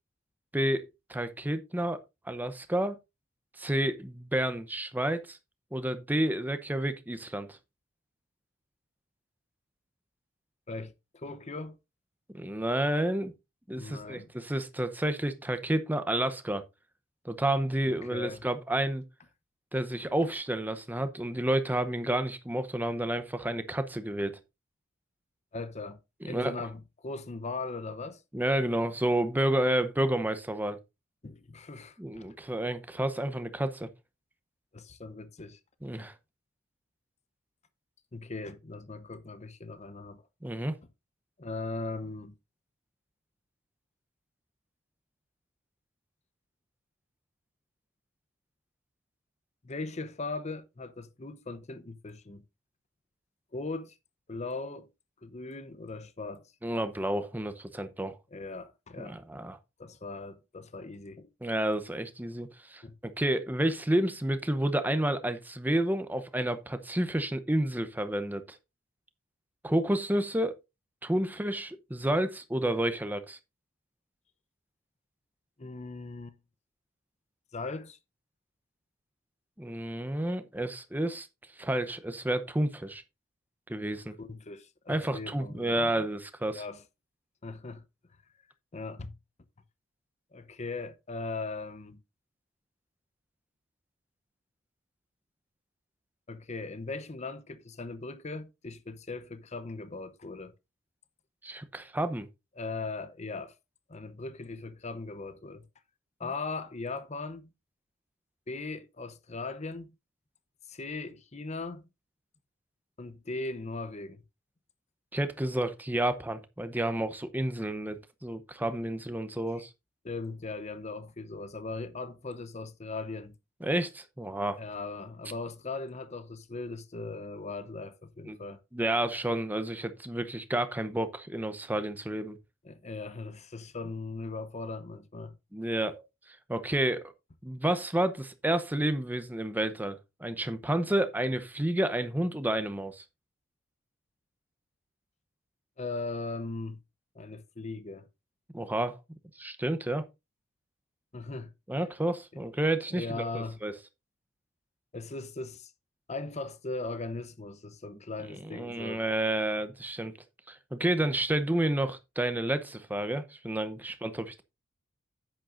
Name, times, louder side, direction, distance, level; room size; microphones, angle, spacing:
voice 1, 0.5-3.0 3.6-5.4 5.7-7.6 12.3-13.3 13.7-16.6 17.2-19.0 19.7-24.4 26.2-26.5 28.3-30.8 32.0-33.9 35.8-36.1 40.4-40.7 56.6-58.1 59.0-59.6 61.4-62.8 63.2-68.6 69.6-70.5 71.0-73.4 79.6-81.3 81.6-83.0 83.7-84.2 84.9-86.6 101.4-102.3 115.1-119.7 123.6-124.6 128.3-128.4 128.7-132.4 135.5-136.0 136.3-137.1 137.4-143.0 148.5-149.0 149.4-150.0 151.7-153.7 158.4-160.1 160.5-164.4, right 1 dB, 10° right, 0.7 m, -30 dB
voice 2, 10.7-11.8 13.8-14.3 17.9-18.4 25.5-26.0 26.3-28.2 31.2-32.3 34.7-35.6 38.1-40.2 41.4-42.3 49.6-52.4 53.5-54.0 54.3-54.9 55.2-56.4 58.3-59.2 59.8-61.3 62.8-63.0 75.6-76.4 77.5-78.0 84.2-85.9 86.6-86.8 87.4-87.8 88.7-89.1 90.3-92.0 96.3-100.5 102.6-103.5 103.9-105.6 106.2-107.5 108.5-109.9 110.7-111.8 113.0-114.2 120.0-123.3 124.6-128.6 132.6-135.4 145.8-146.8 147.2-148.1 151.1-151.8 152.9-153.6 154.9-155.7 156.1-159.0, left 3 dB, 30° left, 0.7 m, -39 dB
10.5 x 8.9 x 2.5 m
head